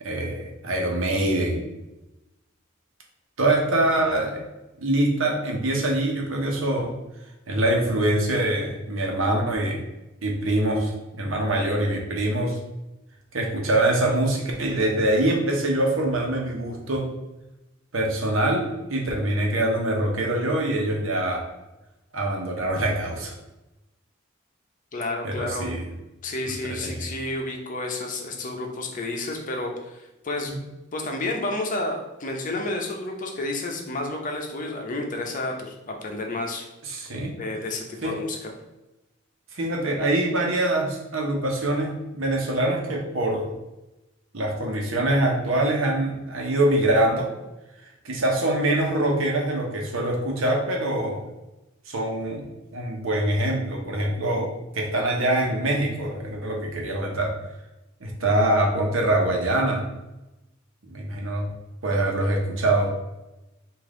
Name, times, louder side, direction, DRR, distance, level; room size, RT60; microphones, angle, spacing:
voice 1, 0.0-1.6 3.4-4.5 4.8-6.9 7.5-9.8 10.2-12.6 13.3-17.1 17.9-21.4 22.1-23.4 25.2-25.8 26.5-26.6 26.8-27.1 30.4-30.6 36.8-37.3 38.0-38.2 39.5-43.5 44.3-47.3 48.0-51.2 51.9-54.5 54.7-57.3 58.0-59.8 60.9-61.5 61.8-62.9, right 1 dB, 80° right, 0 dB, 1.0 m, -24 dB
voice 2, 24.9-25.7 26.2-30.5 30.9-36.7 37.4-38.5, left 2 dB, 40° left, 2 dB, 0.7 m, -30 dB
5.3 x 2.6 x 3.7 m, 0.99 s
head